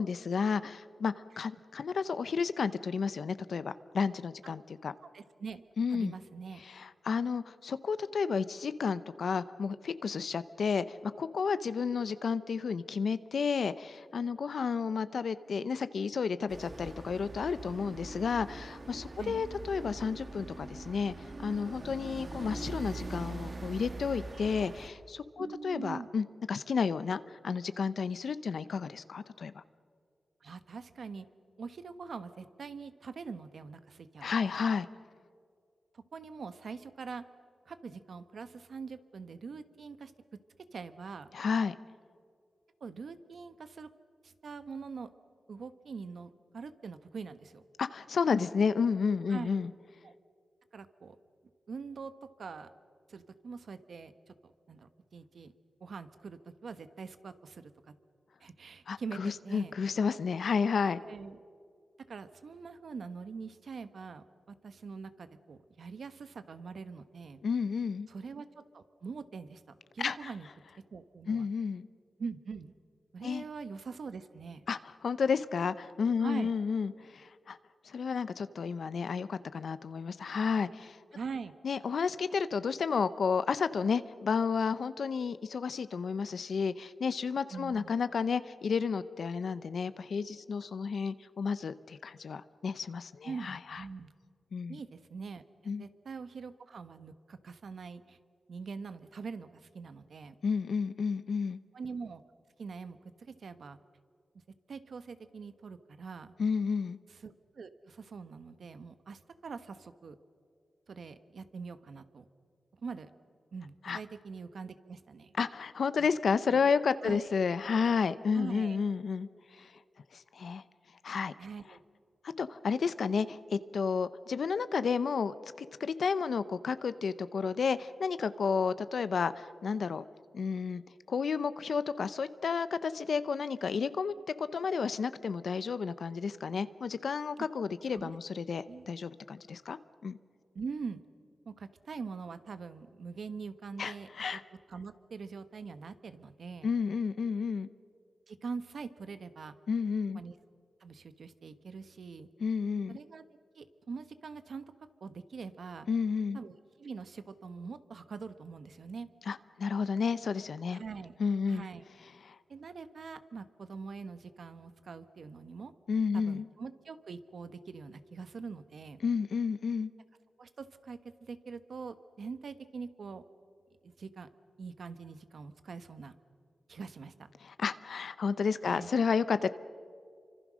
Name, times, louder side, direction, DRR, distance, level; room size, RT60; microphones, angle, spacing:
voice 1, 0.0-4.9 5.8-6.1 6.6-21.1 21.4-29.6 34.2-34.9 41.3-41.8 47.8-49.7 58.9-61.0 67.4-68.1 70.0-70.3 71.3-71.9 73.2-73.4 74.7-77.6 77.8-81.0 81.6-93.8 94.5-94.8 95.7-95.8 100.4-101.6 106.4-107.0 113.8-114.0 115.4-119.7 120.1-120.6 121.0-121.3 122.4-130.0 130.3-130.8 131.1-140.2 143.8-144.4 146.6-147.7 149.7-150.2 152.4-153.0 155.9-156.4 159.3-160.8 161.2-161.7 165.9-166.5 169.0-169.9 177.4-179.5, left 5 dB, 75° left, 13 dB, 0.7 m, -31 dB
voice 2, 5.1-5.6 5.9-6.6 19.2-19.4 25.4-26.1 30.4-31.2 31.6-34.5 35.9-37.2 37.7-40.1 40.7-41.3 42.8-43.9 44.2-45.1 45.5-47.6 49.3-49.5 50.0-50.1 50.7-51.2 51.7-52.7 53.1-55.5 55.8-57.7 58.4-59.7 61.0-61.4 62.1-67.4 68.1-69.6 69.9-70.5 70.9-71.5 72.2-72.7 73.1-74.6 76.2-76.5 81.1-81.5 87.5-87.9 93.2-94.1 94.7-98.2 98.5-100.4 101.7-102.2 102.6-103.8 104.7-106.3 107.1-110.2 110.9-112.2 112.8-113.1 113.5-115.3 116.0-116.1 116.5-116.6 117.0-117.2 118.3-118.8 121.4-121.8 137.4-137.5 137.9-138.1 138.7-138.9 140.5-141.0 141.4-144.4 144.7-146.7 148.3-149.5 150.1-150.3 150.8-152.3 152.9-153.2 153.5-154.6 155.0-155.9 156.3-159.1 160.7-161.2 161.5-161.8 162.5-165.7 166.1-169.0 170.4-173.2 173.8-174.3 174.6-176.1 176.7-177.3 178.6-178.9, right 5 dB, 75° right, 11 dB, 1.2 m, -43 dB
bus stop, 16.5-24.9, right 2 dB, 40° right, 2.0 m, -43 dB
29.5 x 25.0 x 6.3 m, 2.2 s
wide cardioid pair, 95°, 0 cm